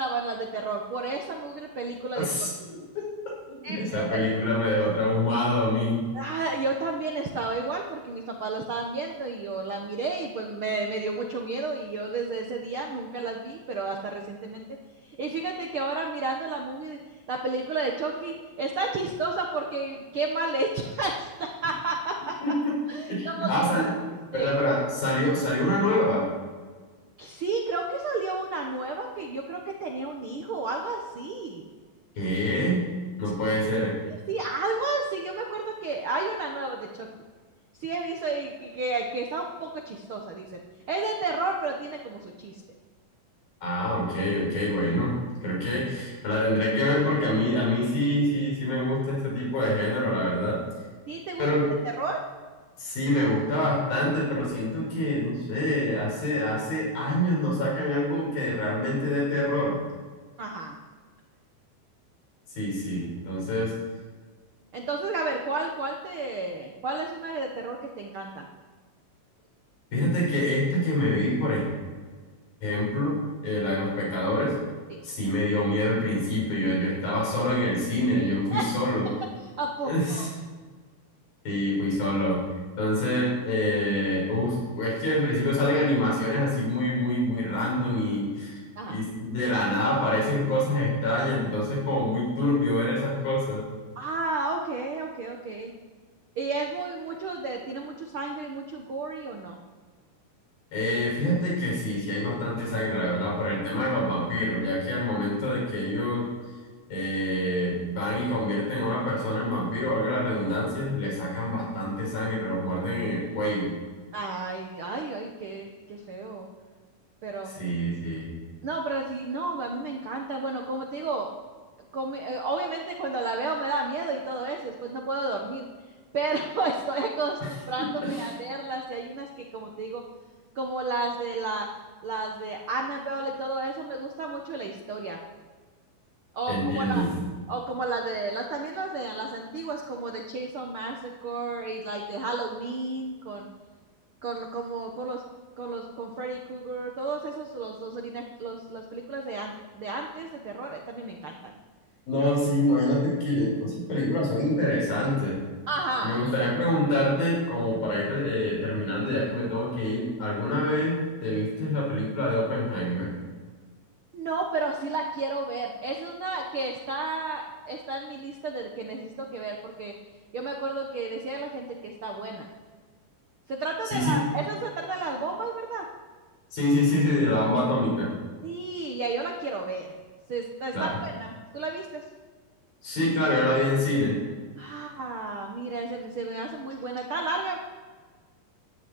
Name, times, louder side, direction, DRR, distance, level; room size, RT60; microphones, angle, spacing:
voice 1, 0.0-2.3 2.6-2.7 3.6-4.2 6.1-14.6 15.0-17.0 17.3-22.5 22.9-23.5 24.3-24.5 27.2-31.7 34.0-37.1 37.8-40.6 40.9-42.6 51.1-51.5 52.0-52.2 60.4-60.8 64.7-68.5 74.9-75.0 78.5-78.6 79.6-80.3 88.8-89.0 94.0-95.7 96.4-99.6 114.1-116.5 117.2-117.5 118.6-121.3 121.9-125.6 126.1-127.4 127.7-130.0 130.5-131.7 132.0-135.2 136.3-137.0 137.5-143.5 144.2-145.2 145.6-151.6 155.7-156.3 164.1-169.9 170.3-172.5 173.5-175.8 178.4-179.9 180.3-182.0 184.6-187.6, right 3 dB, 75° right, 3 dB, 1.2 m, -32 dB
voice 2, 2.1-2.5 3.0-3.1 3.5-6.0 22.4-22.8 23.1-23.9 24.3-26.3 32.2-32.8 33.2-34.0 43.6-45.2 45.4-50.6 51.4-51.7 52.8-59.8 62.6-63.7 69.9-71.7 72.6-73.2 73.4-74.6 75.0-79.1 79.8-80.3 81.5-88.5 88.9-93.6 100.7-106.3 106.9-113.7 117.5-118.3 127.4-127.5 128.0-128.3 136.5-137.3 152.1-155.5 156.0-163.1 173.9-174.2 176.5-178.1 180.7-181.0 182.8-184.2, left 1 dB, 65° left, -3 dB, 7.3 m, -26 dB
15.0 x 9.0 x 9.8 m, 1.5 s
omnidirectional pair, 4.4 m